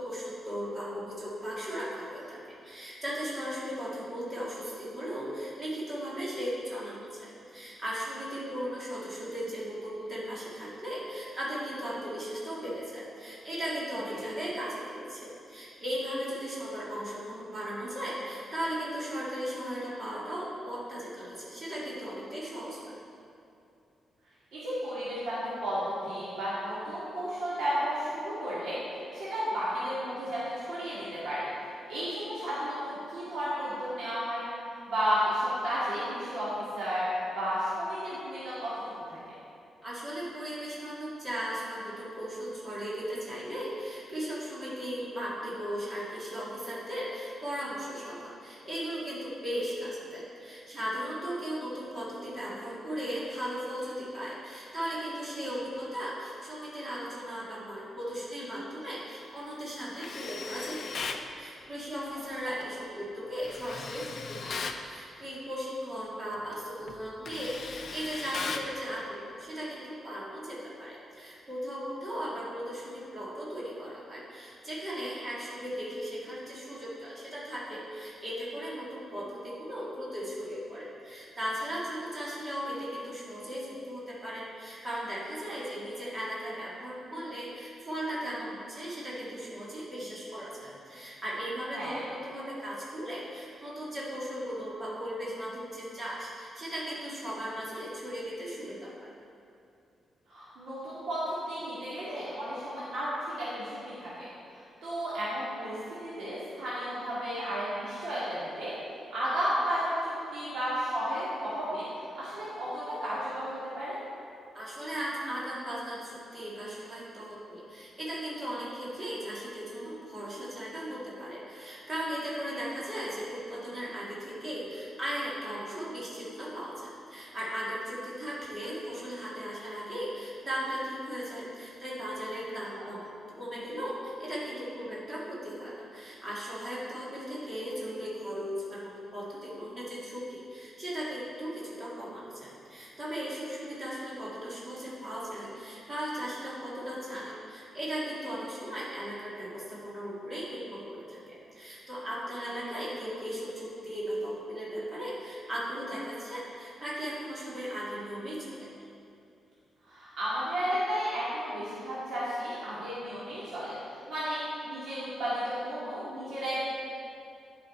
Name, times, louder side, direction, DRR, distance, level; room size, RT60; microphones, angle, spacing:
voice 1, 0.0-22.9 39.8-99.1 114.5-133.0 133.4-151.2 151.5-158.7, equal, 25° right, -7 dB, 2.1 m, -37 dB
voice 2, 24.5-28.8 29.1-31.5 31.9-34.4 34.9-36.5 36.7-37.0 37.3-38.7 39.1-39.2 91.7-92.0 100.3-104.3 104.5-108.7 109.1-111.9 112.2-114.0 132.8-132.9 159.9-163.8 164.1-166.6, equal, 70° right, -10 dB, 2.2 m, -33 dB
Tools, 60.0-61.3 63.4-64.8 66.3-66.5 66.9-68.7, left 5 dB, 45° left, 0.5 m, -37 dB
11.0 x 5.6 x 4.3 m, 2.6 s
wide cardioid pair, 155°, 0 cm